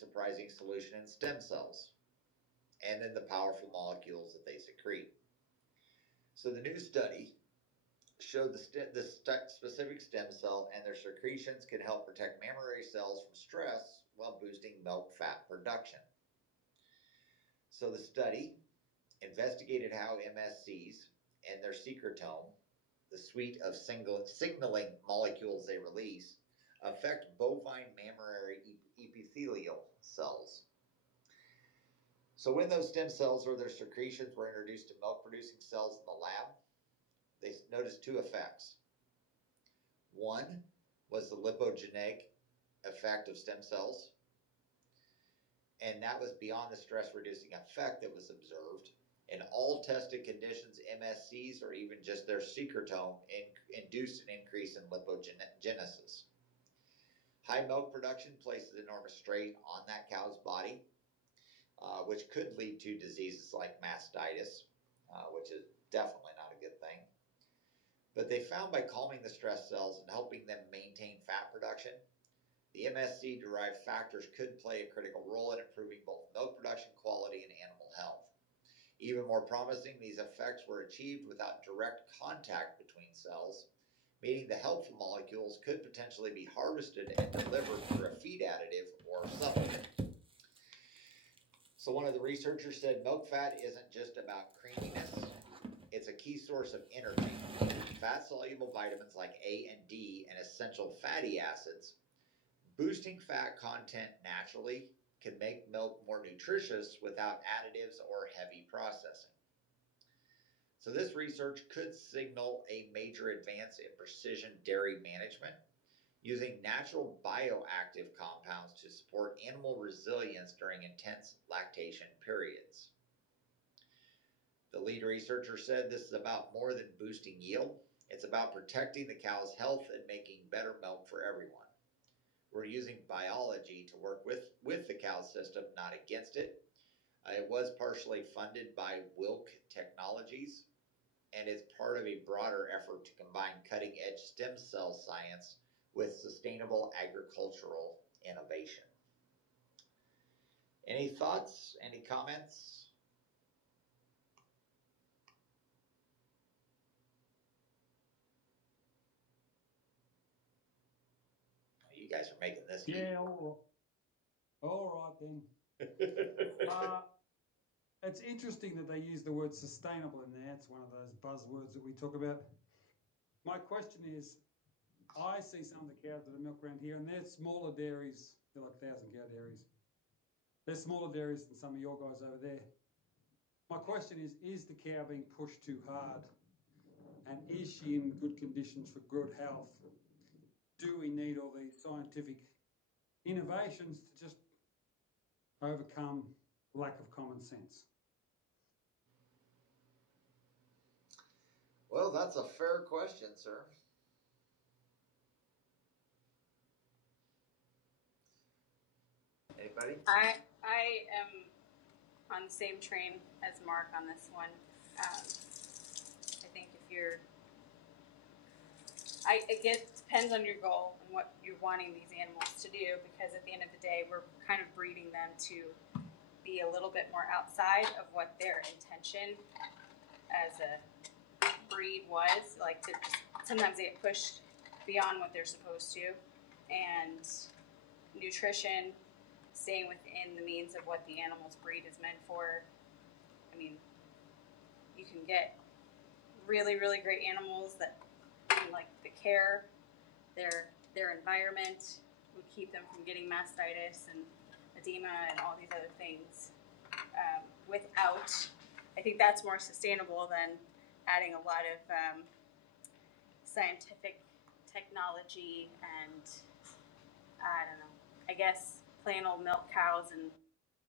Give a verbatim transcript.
surprising solution in stem cells, and in the powerful molecules that they secrete. So the new study showed the, st the st specific stem cell and their secretions can help protect mammary cells from stress while boosting milk fat production. So the study investigated how M S Cs and their secretome, the suite of single signaling molecules they release, affect bovine mammary epithelial cells. So when those stem cells or their secretions were introduced to milk-producing cells in the lab, they noticed two effects. One was the lipogenic effect of stem cells, and that was beyond the stress-reducing effect that was observed. In all tested conditions, M S Cs or even just their secretome in, induced an increase in lipogenesis. High milk production places enormous strain on that cow's body, uh, which could lead to diseases like mastitis, uh, which is definitely not a good thing. But they found by calming the stress cells and helping them maintain fat production, the M S C-derived factors could play a critical role in improving both milk production quality and animal health. Even more promising, these effects were achieved without direct contact between cells, meaning the helpful molecules could potentially be harvested and delivered through a feed additive or supplement. So one of the researchers said milk fat isn't just about creaminess, it's a key source of energy. Fat-soluble vitamins like A and D and essential fatty acids, boosting fat content naturally can make milk more nutritious without additives or heavy processing. So this research could signal a major advance in precision dairy management, using natural bioactive compounds to support animal resilience during intense lactation periods. The lead researcher said this is about more than boosting yield. It's about protecting the cow's health and making better milk for everyone. We're using biology to work with, with the cow system, not against it. Uh, it was partially funded by Wilk Technologies, and it's part of a broader effort to combine cutting-edge stem cell science with sustainable agricultural innovation. Any thoughts? Any comments? You guys are making this. Yeah, all right, all right then. uh, it's interesting that they use the word sustainable in there. It's one of those buzzwords that we talk about. My question is, I see some of the cows that are milked around here, and they're smaller dairies. They're like thousand cow dairies. They're smaller dairies than some of your guys over there. My question is, is the cow being pushed too hard? And is she in good conditions for good health? Do we need all these scientific innovations to just overcome lack of common sense? Well, that's a fair question, sir. Anybody? I I am on the same train as Mark on this one. Um, I think if you're I, I guess it depends on your goal and what you're wanting these animals to do, because at the end of the day, we're kind of breeding them to be a little bit more outside of what their intention as a breed was. Like to just, sometimes they get pushed beyond what they're supposed to, and nutrition, staying within the means of what the animal's breed is meant for. I mean, you can get really, really great animals that like the care, their their environment would keep them from getting mastitis and edema and all these other things um, without, I think that's more sustainable than adding a lot of um, scientific technology and, I don't know, I guess plain old milk cows and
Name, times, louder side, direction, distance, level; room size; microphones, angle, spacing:
voice 1, 0.0-1.9 2.8-5.0 6.4-7.3 8.2-16.0 17.7-18.5 19.2-21.1 21.4-22.5 23.1-26.3 26.8-30.6 31.3-31.5 32.4-36.5 37.4-38.7 40.1-40.6 41.1-42.1 42.8-44.1 45.8-48.8 49.3-56.2 57.4-60.8 61.4-64.6 65.1-65.6 65.9-67.0 68.1-72.0 72.7-78.2 78.6-82.7 82.9-83.6 84.2-89.8 90.6-91.3 91.8-95.3 95.9-97.4 98.0-101.9 102.8-104.8 105.2-109.3 110.8-115.5 116.2-122.9 124.7-127.8 128.1-131.7 132.5-136.5 137.2-140.6 141.3-145.5 145.9-147.9 148.2-148.8 150.8-152.9 161.8-163.0 166.0-166.8 201.9-203.7 209.5-210.0, right 6 dB, 80° right, 1.0 m, -41 dB
sound 1, 87.1-88.2 89.0-90.6 91.0-91.4 91.7-91.8 92.1-92.2 92.4-92.5 92.8-92.9 93.5-93.6 94.5-95.9 96.6-96.7 97.0-98.1 98.9-99.0, right 2 dB, 20° right, 0.6 m, -40 dB
voice 2, 162.9-163.5 164.6-165.4 166.7-167.0 168.0-172.5 173.4-174.4 175.1-179.6 180.7-182.6 183.7-186.3 186.8-189.9 190.3-190.5 190.8-192.4 193.2-194.3 195.6-196.3 196.7-197.8, left 3 dB, 45° left, 1.0 m, -43 dB
voice 3, 210.1-211.5 212.3-262.2 263.5-264.1 264.7-270.4, left 11 dB, 70° left, 0.5 m, -38 dB
3.5 x 3.1 x 4.8 m
cardioid pair, 90°, 30 cm